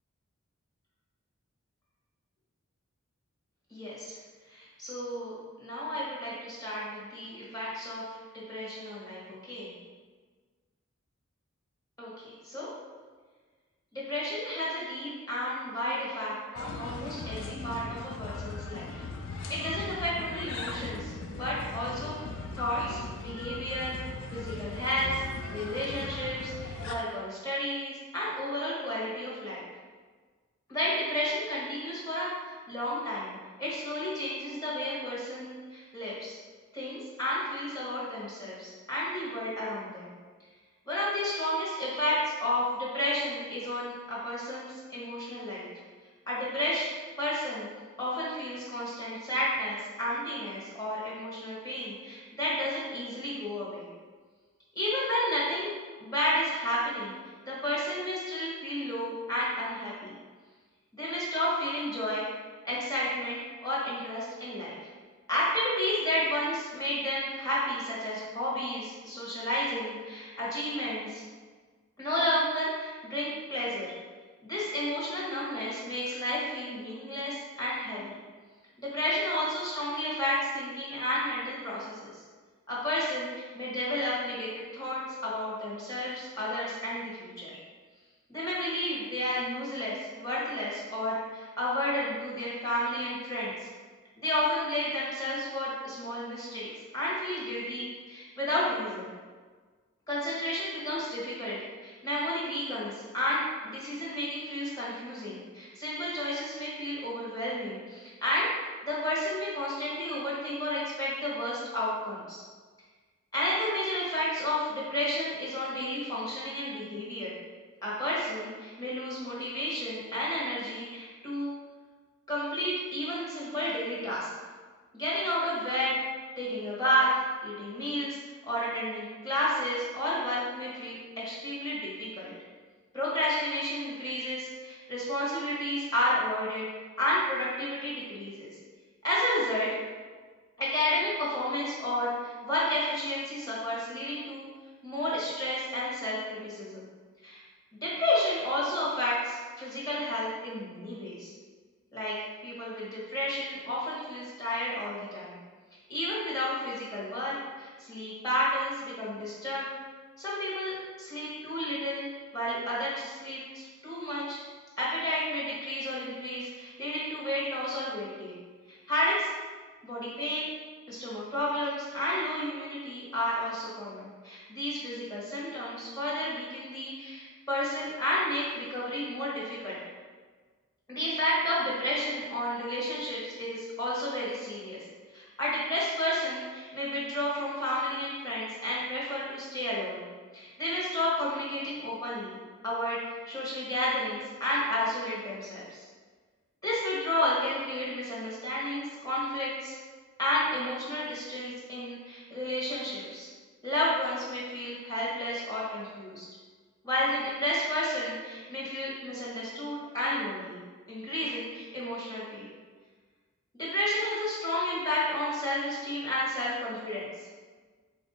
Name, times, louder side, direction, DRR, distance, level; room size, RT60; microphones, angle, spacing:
voice 1, 3.7-4.2 4.5-9.8 12.0-12.7 13.9-18.9 19.5-22.2 22.5-24.0 24.3-25.2 25.5-29.6 30.7-32.3 32.7-36.4 36.7-40.1 40.9-45.6 46.3-46.9 47.2-47.7 48.0-53.9 54.7-55.7 56.0-57.1 57.5-60.1 60.9-62.2 62.6-64.8 65.3-71.2 72.0-73.9 74.4-78.1 78.8-82.1 82.7-87.6 88.3-93.7 94.2-96.7 96.9-99.1 100.1-108.5 108.8-112.4 113.3-117.3 117.8-121.5 122.3-124.3 124.9-126.0 126.4-128.2 128.4-132.3 132.9-136.7 137.0-138.5 139.0-139.7 140.6-144.5 144.8-146.8 147.2-147.4 147.7-151.3 151.9-152.1 152.4-155.4 155.9-159.7 160.2-162.0 162.3-164.4 164.8-168.4 168.7-169.3 169.8-170.5 170.9-179.8 180.9-184.8 185.1-190.0 190.3-192.4 192.6-195.8 196.6-199.7 200.2-203.3 203.6-206.3 206.8-210.6 210.9-212.5 213.5-217.1, left 1 dB, 15° left, -8 dB, 1.1 m, -32 dB
sound 1, 16.6-27.0, left 3 dB, 90° left, 0.4 m, -39 dB
4.3 x 2.5 x 4.1 m, 1.5 s
head